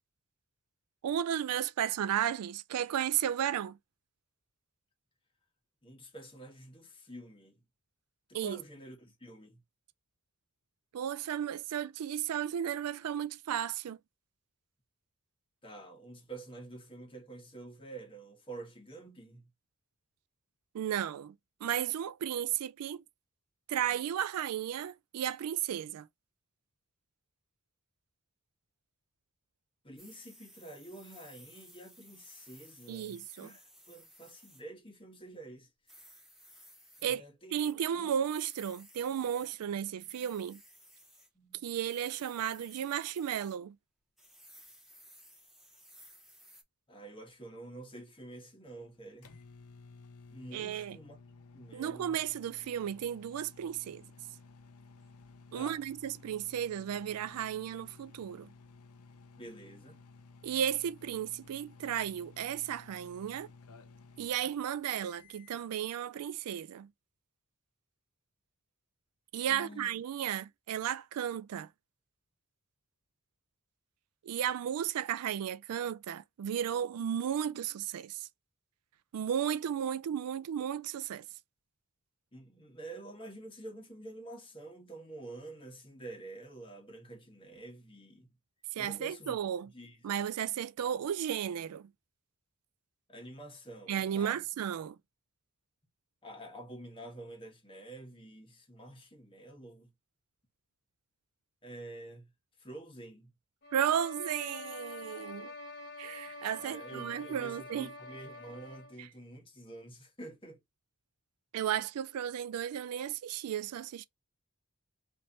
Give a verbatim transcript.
Um dos meus personagens quer conhecer o verão. Um dos personagens do filme. Qual é o E, gênero do filme? poxa, mas se eu te disser o gênero vai ficar muito fácil. Tá, um dos personagens do filme quer conhecer o verão. Forrest Gump? Não. Mas um príncipe traiu a rainha e a princesa. Príncipe traiu a rainha e a princesa. Isso. Caramba, não faço ideia de que filme seja esse. E É, tem tem, tem um dica? monstro, tem um monstro nesse filme que ele é chamado de Marshmallow. Ah, eu acho que eu não, não sei que filme é esse não, velho. Monstro É, no Marshmallow. começo do filme tem duas princesas. Uma Tá, dessas princesas vai virar rainha no futuro. beleza. E esse príncipe traiu essa rainha e a irmã dela, que também é uma princesa. E a Hum, rainha, ela canta. E a música que a rainha canta virou muito sucesso. Muito, muito, muito, muito sucesso. hum, é, eu imagino que seja algum filme de animação. Então, Moana, Cinderela, Branca de Neve. Você Eu não conheço muito acertou, de mas você acertou o gênero. É animação, tá? animação. A- Abominável Homem das Neves, Marshmallow, é, Frozen. Frozen! É, eu Acertou, é vi, eu vi esse filme Frozen. com minha irmã tem, tem muitos anos. Eu acho que o Frozen dois eu nem assisti, eu só assisti.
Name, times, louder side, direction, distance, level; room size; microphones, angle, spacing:
voice 1, 1.0-3.8 8.3-8.6 10.9-14.0 20.7-21.3 21.6-23.0 23.7-26.1 32.9-33.5 37.0-37.2 37.5-40.6 41.6-43.8 50.5-51.0 51.7-54.1 55.5-58.5 60.4-63.5 64.2-66.9 69.3-71.7 74.2-78.3 79.1-81.2 88.7-89.7 90.0-91.9 93.9-95.0 103.7-105.5 106.0-107.9 109.0-109.1 111.5-114.0, right 9 dB, 85° right, 0.3 m, -34 dB
voice 2, 5.8-7.6 8.3-9.6 15.6-19.5 23.8-24.0 29.8-33.6 33.9-35.7 37.0-37.6 37.9-38.1 41.3-41.6 46.9-49.4 50.3-51.2 51.5-52.2 55.5-55.8 59.4-60.0 69.5-69.9 82.3-88.3 88.8-89.3 89.7-90.0 93.1-94.4 96.2-99.9 101.6-102.3 102.6-103.3 106.6-110.6, right 2 dB, 25° left, 1.4 m, -48 dB
sound 1, 30.0-34.6 35.9-37.2 37.6-37.7 38.2-39.5 40.0-41.3 41.7-43.6 44.2-46.6, equal, ahead, 1.0 m, -57 dB
sound 2, 48.9-65.6, left 3 dB, 80° left, 0.6 m, -56 dB
sound 3, 103.6-109.0, left 2 dB, 45° left, 1.4 m, -46 dB
3.1 x 2.8 x 4.0 m
head